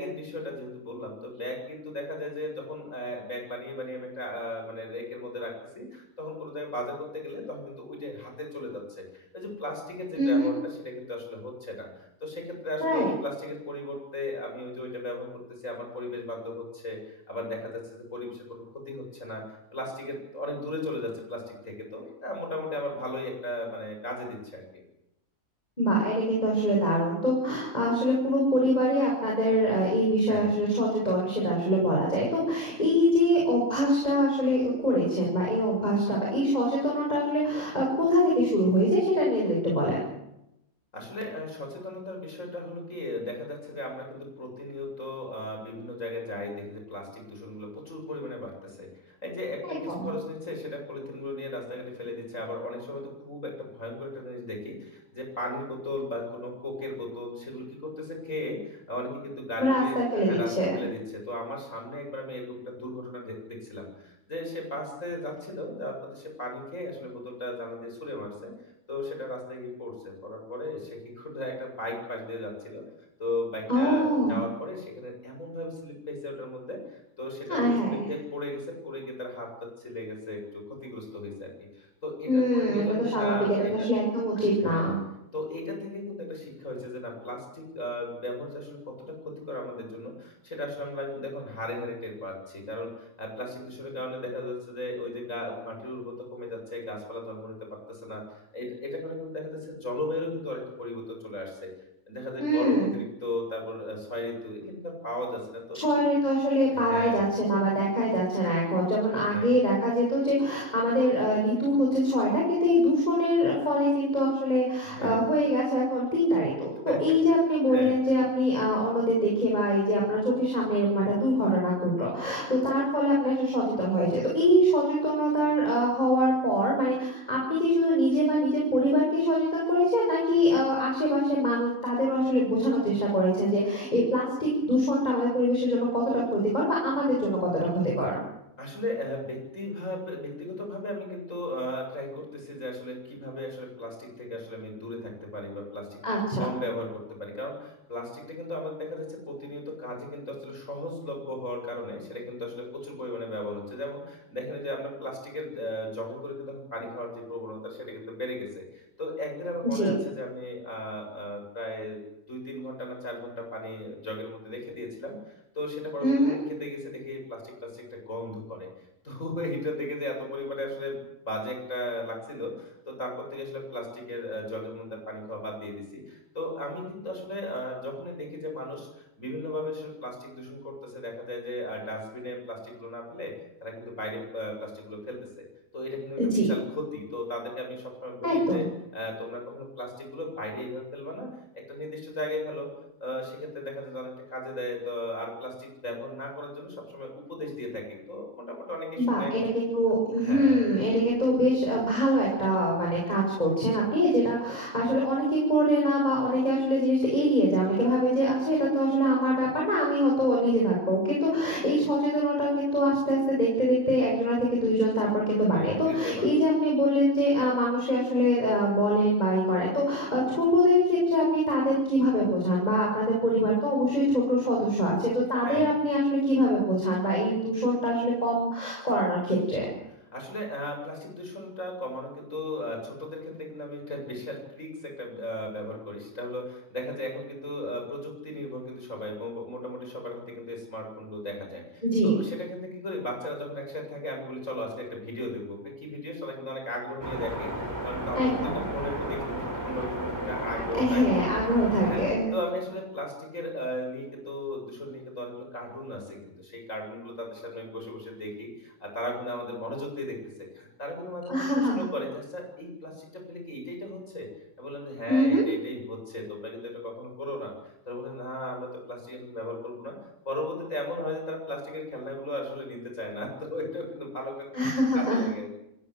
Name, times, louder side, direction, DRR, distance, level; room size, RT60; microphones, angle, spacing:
voice 1, 0.0-19.4 19.7-24.6 30.3-30.6 40.9-68.5 68.9-72.8 73.2-79.5 79.8-83.9 84.6-85.0 85.3-98.2 98.5-101.7 102.1-106.0 106.8-107.2 109.3-109.5 114.9-115.3 116.9-117.0 117.7-117.9 138.6-146.0 146.4-162.0 162.3-168.7 169.0-183.3 183.6-185.4 185.7-186.2 186.5-188.7 188.9-191.3 191.5-192.7 193.0-199.3 200.2-200.6 204.8-204.9 215.5-216.3 225.4-225.7 230.1-241.6 242.0-251.0 251.8-252.0 252.3-260.1 260.5-264.3 264.6-267.5 267.9-269.9 270.2-274.7 274.9-275.5, left 1 dB, 65° left, 2 dB, 8.2 m, -36 dB
voice 2, 10.2-10.5 12.8-13.1 25.8-40.0 49.7-50.1 59.6-60.8 73.7-74.4 77.5-78.1 82.3-85.0 102.4-102.9 105.8-138.2 146.0-146.5 159.6-160.0 166.0-166.4 186.2-186.5 188.2-188.7 199.0-229.7 241.8-242.2 248.1-248.5 250.8-252.3 261.3-261.8 265.1-265.5 274.5-275.2, equal, 30° left, -2 dB, 7.4 m, -24 dB
sound 1, 247.0-252.1, right 1 dB, 15° right, 5.7 m, -33 dB
30.0 x 16.0 x 8.1 m, 0.83 s
omnidirectional pair, 1.5 m